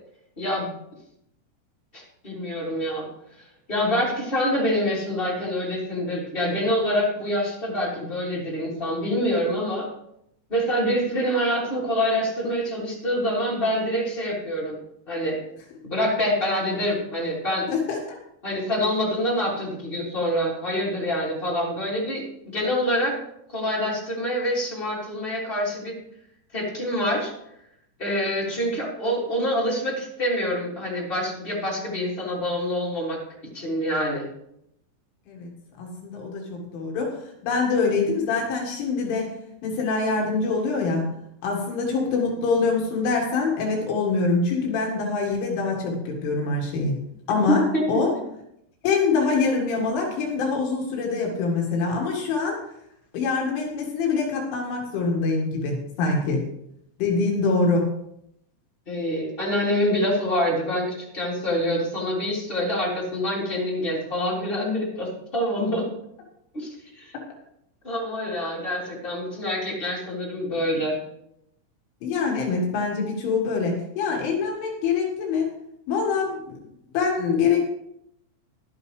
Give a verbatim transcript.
Ya bilmiyorum ya. Ya belki sen de benim yaşımdayken öylesindir. Ya genel olarak bu yaşta belki böyledir insan bilmiyorum ama mesela birisi benim hayatımı kolaylaştırmaya çalıştığı zaman ben direkt şey yapıyorum. Hani bırak be ben hallederim. Hani ben hani sen olmadığında ne yapacağız iki gün sonra? Hayırdır yani falan. Böyle bir genel olarak kolaylaştırmaya ve şımartılmaya karşı bir tepkim var. Ee, çünkü o- ona alışmak istemiyorum. Hani baş, bir başka bir insana bağımlı olmamak için yani. Evet, aslında o da çok doğru. Ben de öyleydim. Zaten şimdi de mesela yardımcı oluyor ya. Aslında çok da mutlu oluyor musun dersen evet olmuyorum. Çünkü ben daha iyi ve daha çabuk yapıyorum her şeyi. Ama o hem daha yarım yamalak hem daha uzun sürede yapıyor mesela. Ama şu an yardım etmesine bile katlanmak zorundayım gibi sanki. Dediğin doğru. Ee, anneannemin bir lafı vardı. Ben küçükken söylüyordu. Sana bir iş söyle arkasından kendin gez falan filan dedi. Tam onu. Tam var ya gerçekten bütün erkekler sanırım böyle. Yani evet bence birçoğu böyle. Ya evlenmek gerekli mi? Valla ben gerek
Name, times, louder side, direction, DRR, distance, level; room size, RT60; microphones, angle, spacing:
voice 1, 0.4-0.7 1.9-3.1 3.4-9.9 10.5-14.8 15.1-15.4 15.8-17.7 18.4-23.2 23.5-25.9 26.5-27.3 28.0-33.2 33.5-34.3 47.7-47.8 58.9-65.9 66.5-67.1 67.8-71.0, equal, 15° left, -5 dB, 2.3 m, -26 dB
voice 2, 17.7-18.2 28.5-28.7 35.3-35.5 35.8-39.3 39.6-41.1 41.4-47.6 47.9-48.1 48.8-52.6 53.1-56.5 57.0-57.9 72.0-75.5 75.9-76.7 76.9-77.6, left 4 dB, 75° left, 0 dB, 4.1 m, -24 dB
12.0 x 12.0 x 3.3 m, 0.78 s
omnidirectional pair, 5.8 m